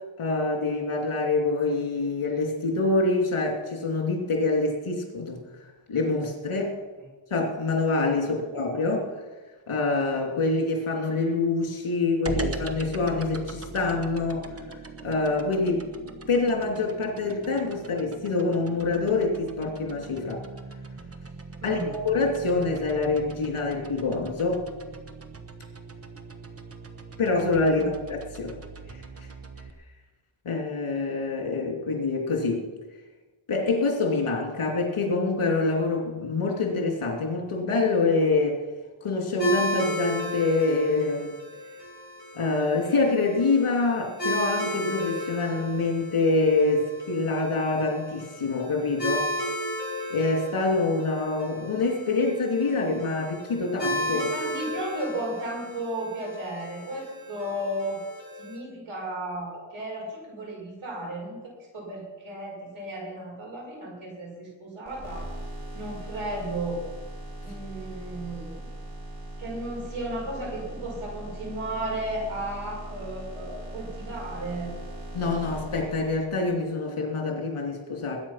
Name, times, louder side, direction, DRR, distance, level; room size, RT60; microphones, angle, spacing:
voice 1, 0.2-5.4 5.9-6.7 7.3-9.1 9.7-14.4 15.0-15.8 16.3-20.4 21.6-24.7 27.2-28.6 30.4-32.7 33.5-38.6 39.0-41.3 42.3-49.3 50.1-54.3 75.1-78.2, left 3 dB, 85° left, 2 dB, 3.0 m, -26 dB
sound 1, 12.3-29.7, right 3 dB, 30° right, 1.1 m, -40 dB
voice 2, 21.6-22.0 27.7-27.9 54.1-58.0 58.4-65.2 65.7-66.8 67.4-68.6 69.4-74.7, right 1 dB, 75° right, -2 dB, 5.9 m, -34 dB
sound 2, 39.4-58.5, equal, 20° left, 6.2 m, -34 dB
sound 3, 64.9-76.5, right 1 dB, 50° right, 5.8 m, -40 dB
20.5 x 9.0 x 5.8 m, 1.2 s
wide cardioid pair, 135°, 49 cm